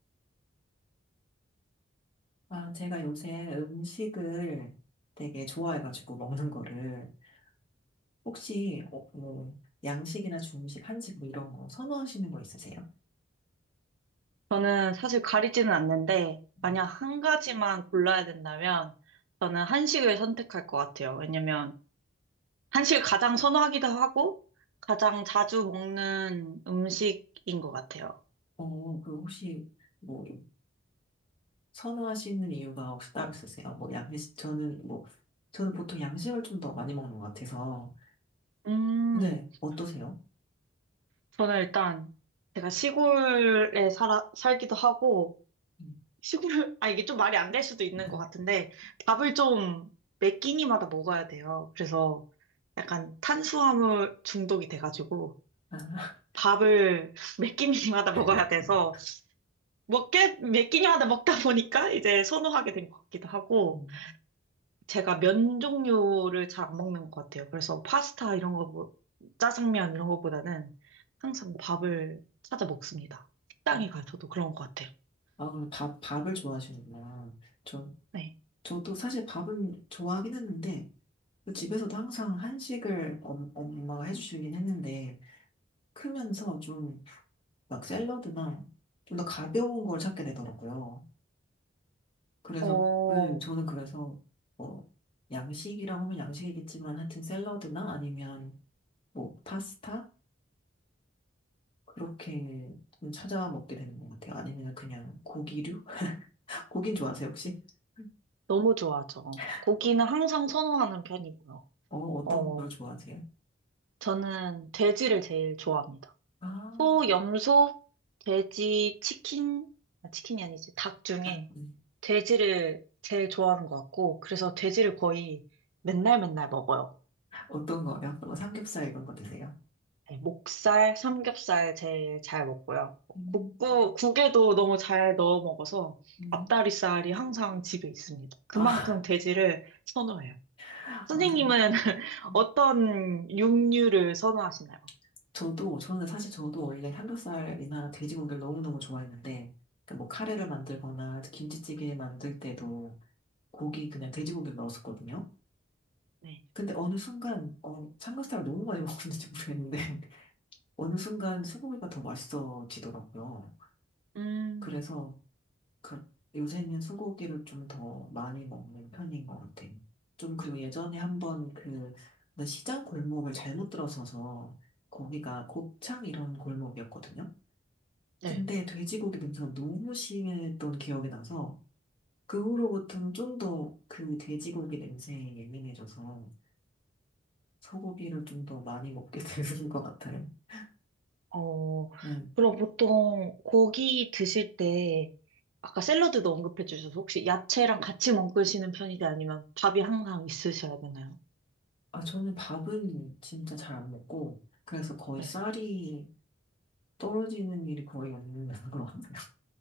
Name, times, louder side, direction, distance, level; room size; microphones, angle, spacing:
voice 1, 2.5-4.7 5.2-7.4 8.2-9.6 9.8-12.8 16.6-16.8 28.6-29.6 30.0-30.4 31.7-35.0 35.5-37.9 39.1-40.1 45.8-46.0 48.0-48.1 55.7-56.5 58.1-58.2 63.7-64.1 73.7-73.8 75.4-77.3 77.7-77.9 78.6-80.8 81.5-85.4 86.0-87.2 87.7-88.7 89.1-91.0 92.4-92.8 93.1-94.2 94.6-94.8 95.3-98.5 99.1-100.0 101.9-107.6 108.0-108.1 109.4-109.7 111.9-113.2 116.4-116.9 121.3-121.7 127.3-129.5 133.1-133.9 136.2-136.5 138.5-139.0 140.6-141.5 145.3-149.5 149.9-152.9 153.5-155.3 156.5-160.3 160.8-163.7 164.6-165.1 165.8-166.0 166.3-169.8 170.2-172.1 172.4-174.5 174.9-177.3 178.3-181.6 182.3-186.3 187.6-190.7 192.0-192.3 201.9-204.4 204.7-206.1 207.0-209.3, left 1 dB, 25° left, 1.0 m, -37 dB
voice 2, 14.5-18.9 19.4-21.7 22.7-24.3 24.9-27.2 27.5-28.1 38.6-39.4 41.4-42.1 42.6-45.3 46.2-49.9 50.2-52.2 52.8-55.3 56.4-59.2 59.9-62.9 63.2-64.1 64.9-68.9 69.2-70.7 71.2-72.2 72.5-73.2 73.7-74.9 78.1-78.3 92.6-93.4 108.5-109.4 109.7-111.6 112.3-112.6 114.0-116.0 116.8-117.7 118.3-119.7 120.1-121.5 122.0-122.8 123.0-125.4 125.8-126.9 130.1-132.9 133.3-135.9 136.3-138.3 138.5-139.6 140.0-140.4 141.1-144.8 156.2-156.4 164.2-164.8 178.2-178.4 191.3-192.1 192.4-195.1 195.7-201.2 205.2-205.3, right 6 dB, 75° right, 0.4 m, -27 dB
4.3 x 2.2 x 4.0 m
head